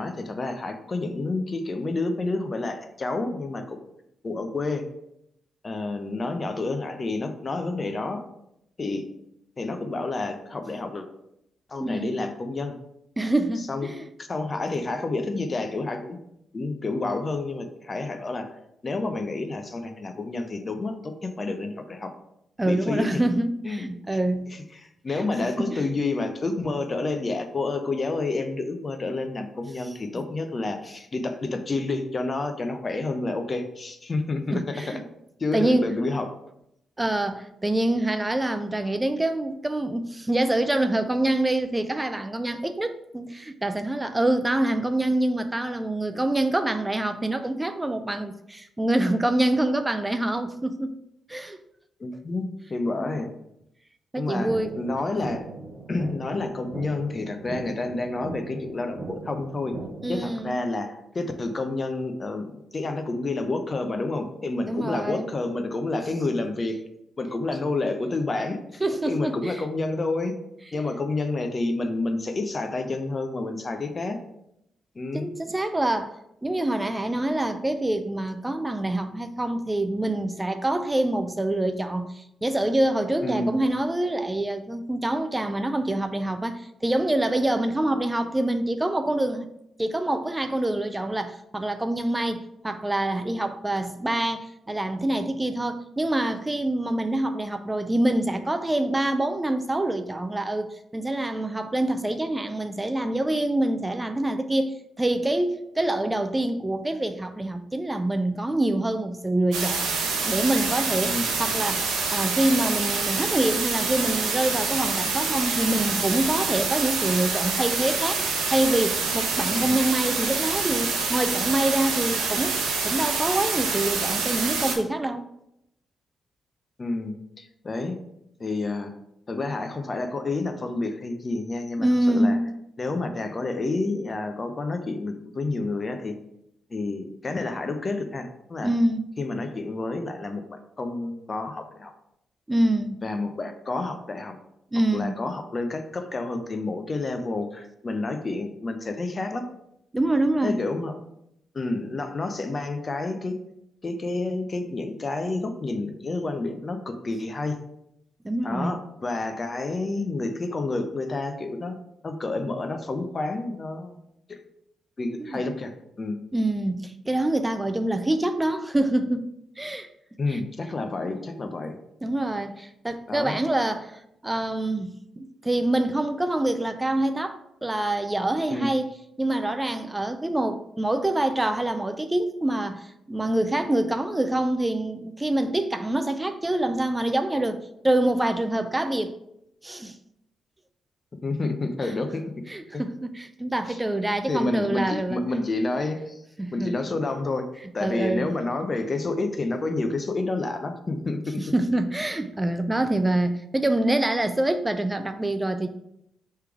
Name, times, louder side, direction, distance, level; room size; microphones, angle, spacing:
voice 1, 0.0-3.8 4.2-4.8 5.6-8.2 8.8-9.0 9.6-11.1 11.7-12.8 13.7-13.9 14.2-16.2 16.5-18.6 18.8-22.1 22.6-23.2 23.6-23.8 24.5-35.0 35.4-36.3 52.0-53.3 54.2-55.5 55.9-59.7 60.1-66.8 67.2-70.3 70.7-74.2 74.9-75.3 83.2-83.6 111.1-111.6 119.5-119.8 126.8-128.0 128.4-128.9 129.3-132.4 132.8-136.1 136.7-138.7 139.2-141.9 143.0-144.4 144.9-149.4 150.4-150.9 151.5-153.4 153.8-157.6 158.4-161.8 162.0-164.0 164.3-164.4 165.0-166.2 170.2-171.8 173.1-173.4 178.5-178.7 191.2-192.2 192.7-192.8 193.7-193.8 194.3-196.2 196.5-197.4 197.7-201.4, left 2 dB, 40° left, 0.6 m, -29 dB
voice 2, 11.8-12.2 13.2-14.1 22.6-24.5 25.1-25.2 25.6-25.8 34.5-35.0 35.5-35.9 37.0-51.0 51.3-51.6 53.0-53.2 54.1-54.7 60.0-60.6 64.7-65.3 68.8-69.6 70.7-70.8 75.1-76.2 76.4-89.5 89.8-109.9 110.2-125.3 131.8-132.4 138.6-139.1 142.5-143.0 144.7-145.1 149.9-150.6 158.2-158.8 165.2-165.4 166.3-169.9 170.3-170.4 172.0-189.1 189.6-190.0 192.5-195.2 196.4-196.7 197.8-198.3 201.4-205.7, right 1 dB, 20° right, 0.4 m, -26 dB
sound 1, 54.5-60.5, right 3 dB, 35° right, 0.8 m, -39 dB
sound 2, 109.5-124.8, right 4 dB, 85° right, 0.7 m, -26 dB
3.3 x 3.3 x 4.6 m
supercardioid pair, 50°, 0 cm